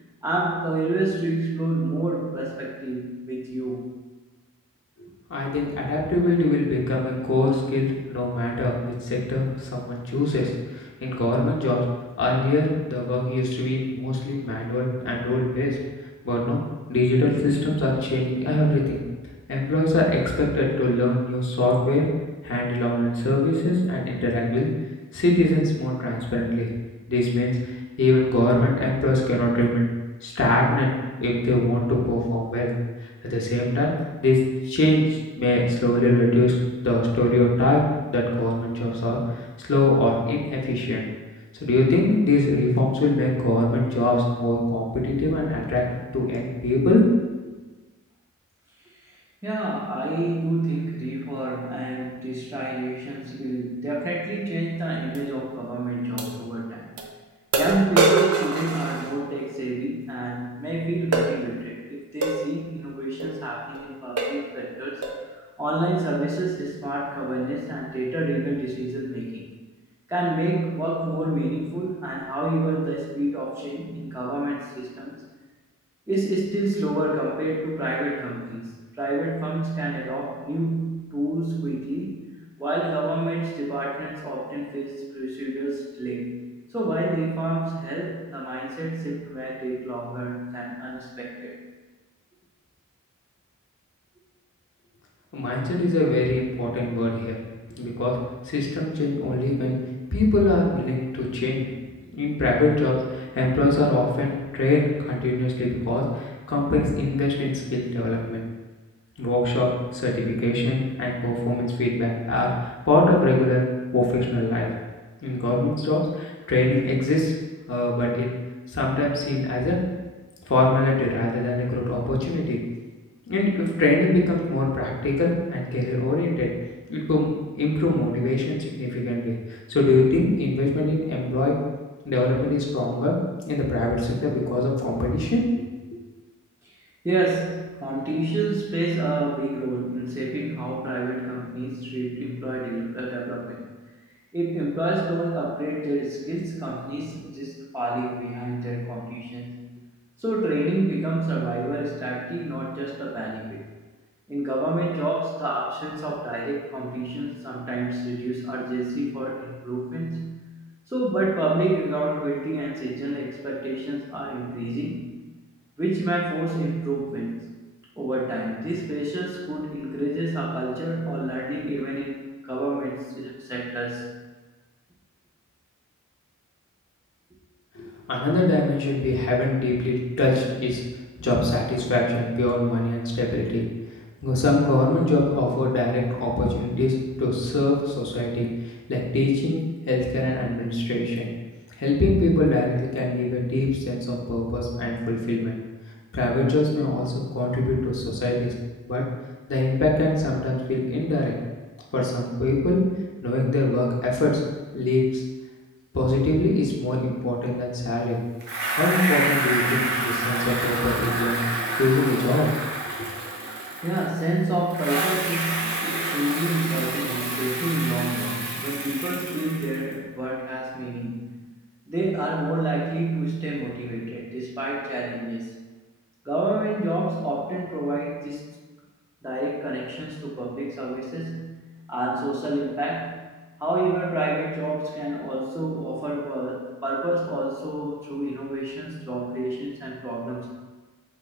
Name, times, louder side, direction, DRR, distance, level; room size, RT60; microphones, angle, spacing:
voice 1, 0.2-3.9 49.4-56.9 57.5-69.5 70.1-75.2 76.1-78.6 79.0-82.3 82.6-86.4 86.7-91.6 102.0-102.2 137.0-143.7 144.3-149.7 150.2-153.7 154.3-160.5 160.9-165.1 165.8-167.5 168.0-174.1 213.8-221.3 221.9-225.5 226.2-228.4 229.2-233.3 233.6-240.5, right 1 dB, 10° right, -4 dB, 0.5 m, -28 dB
voice 2, 5.0-11.8 12.2-15.8 16.2-16.6 16.9-19.0 19.5-22.0 22.4-24.7 25.1-26.7 27.1-27.6 28.0-29.9 30.2-30.9 31.2-32.7 33.2-33.9 34.2-34.4 34.7-37.8 38.1-41.1 41.6-47.1 95.3-97.4 97.8-98.2 98.5-99.8 100.1-101.7 102.2-108.4 109.2-113.6 113.9-114.7 115.2-117.3 117.7-118.4 118.7-119.8 120.5-122.6 123.3-126.5 126.9-131.6 132.0-133.1 133.4-135.6 177.7-180.8 181.2-183.6 184.2-191.3 191.8-195.6 196.1-198.5 198.9-199.0 199.5-201.3 201.9-202.8 203.2-204.4 204.7-205.2 205.9-208.2 208.7-211.4 211.7-212.5, left 2 dB, 55° left, -2 dB, 0.6 m, -23 dB
sound 1, 55.1-55.2 56.2-56.3 57.0-57.1 57.5-59.5 61.1-61.3 62.2-62.4 63.2-63.4 63.7-63.9 64.2-64.5 65.0-65.3, right 3 dB, 80° right, 0.5 m, -23 dB
Bicycle, 208.4-214.3 214.7-219.9, right 2 dB, 45° right, 0.7 m, -28 dB
3.9 x 3.0 x 2.4 m, 1.3 s
head